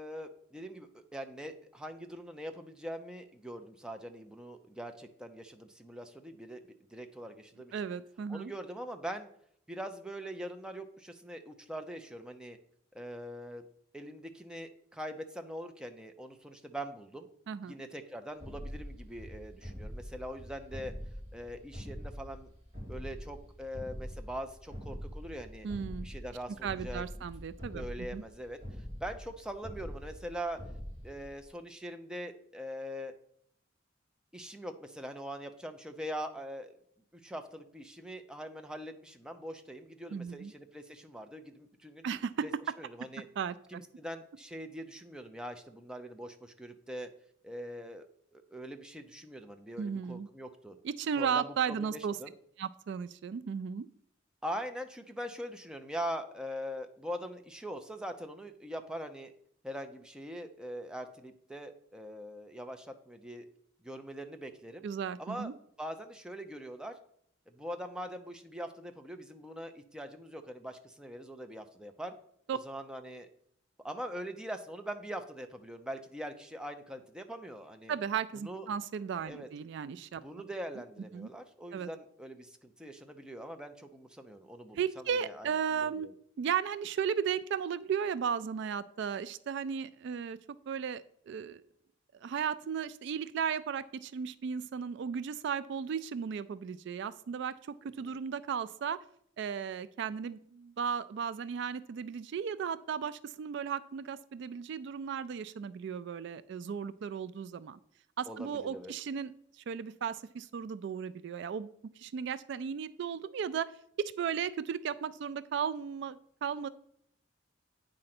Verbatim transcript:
Eee, dediğim gibi, ö yani, ne hangi durumda ne yapabileceğimi gördüm sadece. Hani, bunu gerçekten yaşadığım simülasyon değil, bire bi direkt olarak yaşadığım için Evet. Hı onu hı. gördüm ama ben biraz, böyle, yarınlar yokmuşçasına uçlarda yaşıyorum. Hani, eee, elimdekini kaybetsem ne olur ki? Hani, onu sonuçta ben buldum. Hı hı. Yine tekrardan bulabilirim gibi, eee, düşünüyorum. Mesela o yüzden de, eee, iş yerinde falan, böyle, çok, eee, mesela bazısı çok korkak olur ya, hani, bir Hımm. şeyden İşimi rahatsız olunca kaybedersem diye. Tabii. Hı hı. söyleyemez, evet. Ben çok sallamıyorum onu. Mesela, eee, son iş yerimde, eee, işim yok mesela, hani, o an yapacağım bir şey yok veya, eee, üç haftalık bir işimi hemen halletmişim ben, boştayım. Hı Gidiyordum mesela hı. iş yerinde PlayStation vardı. Gidip bütün gün PlayStation oynuyordum. Hani, Harika. kimseden şey diye düşünmüyordum, ya, işte, bunlar beni boş boş görüp de, eee, ö öyle bir şey düşünmüyordum. Hani, bir Hı öyle bir hı. korkum yoktu. İçin Sonradan bu rahattaydı problemi nasıl olsa yaşadım. yaptığın için. Hı hı. Aynen, çünkü ben şöyle düşünüyorum, ya, eee, bu adamın işi olsa zaten onu yapar, hani, herhangi bir şeyi, eee, erteleyip de, eee, yavaşlatmıyor diye görmelerini beklerim. Güzel. Hı hı. Ama bazen de şöyle görüyorlar, e, bu adam madem bu işini bir haftada yapabiliyor, bizim buna ihtiyacımız yok. Hani, başkasına veririz, o da bir haftada yapar. O Do zaman, hani ama öyle değil aslında, onu ben bir haftada yapabiliyorum. Belki diğer kişi aynı kalitede yapamıyor. Hani, Tabii, herkesin bunu potansiyeli de aynı Evet, değil, yani, iş bunu yapmak için. Hı hı. değerlendiremiyorlar. O Evet. yüzden öyle bir sıkıntı yaşanabiliyor ama ben çok umursamıyorum. Onu bulduysam Peki, yine aynısını emm, buluyorum. yani, hani, şöyle bir denklem olabiliyor ya bazen hayatta, işte, hani, eee, çok, böyle, ııı, hayatını, işte, iyilikler yaparak geçirmiş bir insanın o güce sahip olduğu için bunu yapabileceği, aslında belki çok kötü durumda kalsa, eee, kendine ba bazen ihanet edebileceği ya da hatta başkasının, böyle, hakkını gasp edebileceği durumlar da yaşanabiliyor, böyle, eee, zorluklar olduğu zaman. Aslında bu Olabilir, o evet. kişinin şöyle bir felsefi soru da doğurabiliyor. Ya, o bu kişinin gerçekten iyi niyetli olduğu mu ya da hiç, böyle, kötülük yapmak zorunda kalma kalma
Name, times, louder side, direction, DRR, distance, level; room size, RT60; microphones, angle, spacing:
voice 1, 0.0-7.9 8.3-9.3 9.7-12.6 12.9-13.6 13.9-17.3 17.7-20.9 21.3-22.5 22.9-25.7 26.0-27.0 27.7-28.6 29.0-30.6 31.0-33.1 34.3-36.8 37.1-42.0 42.4-42.5 42.8-43.3 43.7-47.1 47.4-50.8 51.2-52.3 54.4-59.3 59.6-63.5 63.8-64.8 65.2-65.5 65.8-67.0 67.5-72.2 72.5-73.3 73.8-78.0 78.4-78.7 79.2-79.5 80.2-84.8 85.1-85.5 85.8-86.1 98.0-98.2 108.3-108.9, equal, 5° right, 6 dB, 0.5 m, -42 dB
voice 2, 7.7-8.5 17.5-17.7 25.6-26.1 26.6-28.2 40.1-40.5 42.0-42.5 43.4-43.8 49.8-50.3 50.8-52.2 52.6-53.9 64.8-65.5 72.5-72.6 77.9-80.2 81.1-81.3 81.7-81.9 84.7-86.1 86.4-90.4 90.7-91.6 92.2-99.0 99.4-107.8 108.2-109.3 109.7-111.7 112.0-113.7 114.0-116.7, right 7 dB, 65° right, 14 dB, 0.3 m, -35 dB
sound 1, 18.4-31.5, equal, 35° right, 2.4 m, -44 dB
8.8 x 3.8 x 5.9 m, 0.69 s
head